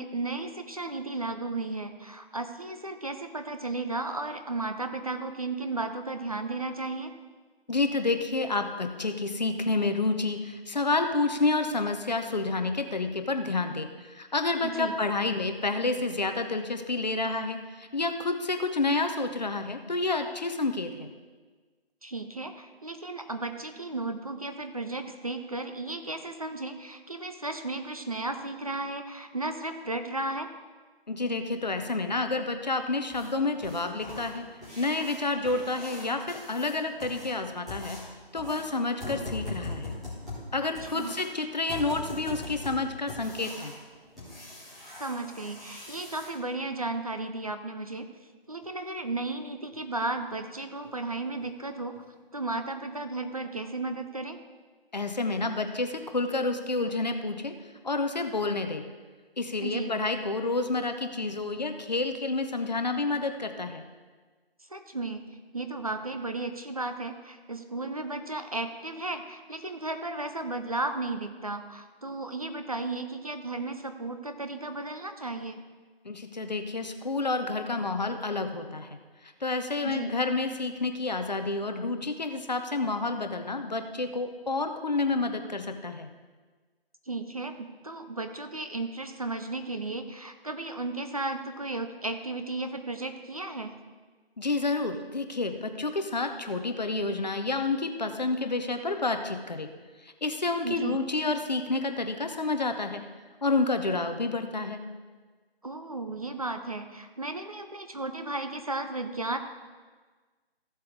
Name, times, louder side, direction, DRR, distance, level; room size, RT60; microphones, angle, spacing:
voice 1, 0.0-7.1 14.6-14.9 22.0-30.5 40.6-41.2 45.0-48.1 48.5-51.9 52.3-54.4 59.6-59.9 64.7-65.2 65.5-75.6 79.8-80.1 87.1-93.7 100.6-101.0 105.6-109.4, right 2 dB, 35° right, 7 dB, 0.6 m, -34 dB
voice 2, 7.7-21.1 31.1-34.4 34.8-38.0 38.3-39.9 40.5-43.7 54.9-57.5 57.8-58.8 59.4-63.8 76.0-78.9 79.4-86.1 94.4-99.7 100.0-103.0 103.4-104.8, left 3 dB, 45° left, 6 dB, 0.8 m, -29 dB
sound 1, 33.1-46.3 48.6-48.7 49.2-49.3 49.7-49.8 50.3-50.4 50.8-51.0 51.4-51.5 51.9-52.0, left 2 dB, ahead, 1.2 m, -41 dB
15.0 x 7.6 x 3.5 m, 1.4 s
figure-of-eight pair, 160°, 31 cm